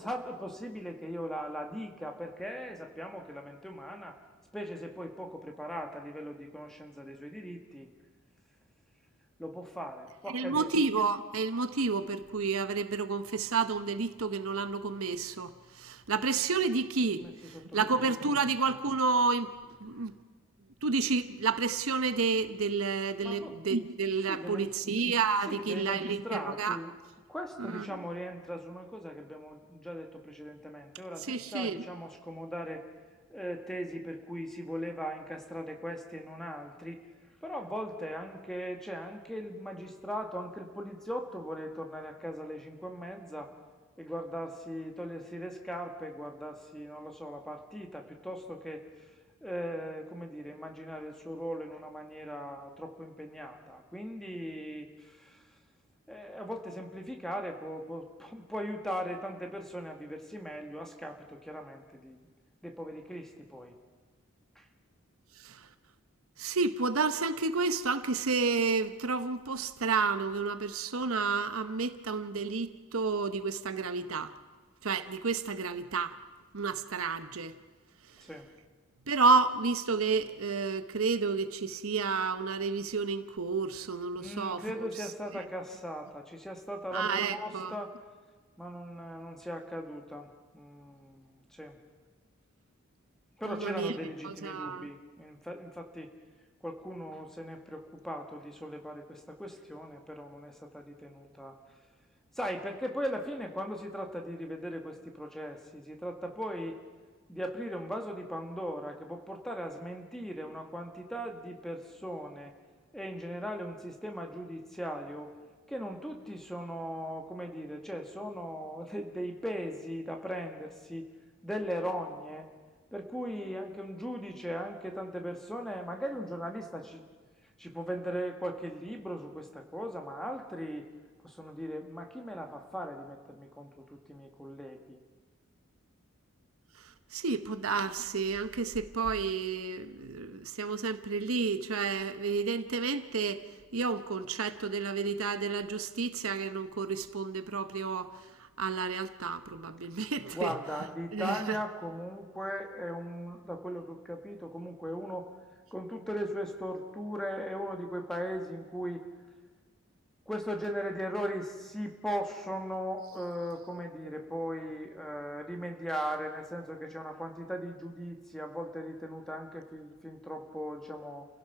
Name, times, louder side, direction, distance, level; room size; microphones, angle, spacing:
voice 1, 0.0-4.2 4.5-7.9 9.4-10.7 17.2-17.9 23.2-23.5 24.3-24.7 25.5-26.9 27.3-32.8 33.3-37.0 37.4-43.5 44.0-48.8 49.4-55.4 56.1-62.2 62.6-63.7 64.5-64.6 78.2-78.5 84.2-88.0 88.6-91.8 93.4-96.1 96.6-101.6 102.3-106.8 107.3-112.5 112.9-115.3 115.7-121.1 121.4-122.5 122.9-127.0 127.6-130.9 131.2-135.0 150.3-155.3 155.7-159.0 160.2-171.3, equal, ahead, 1.8 m, -39 dB
voice 2, 10.3-15.5 15.8-19.5 19.8-20.1 20.8-26.8 27.6-28.0 31.3-31.8 65.4-65.6 66.4-74.3 74.8-76.2 76.5-77.5 79.1-84.6 86.9-87.7 93.4-93.9 94.2-94.9 137.1-143.4 143.7-148.1 148.6-150.5 151.1-151.6, right 4 dB, 85° right, 0.9 m, -30 dB
29.5 x 16.5 x 5.9 m
head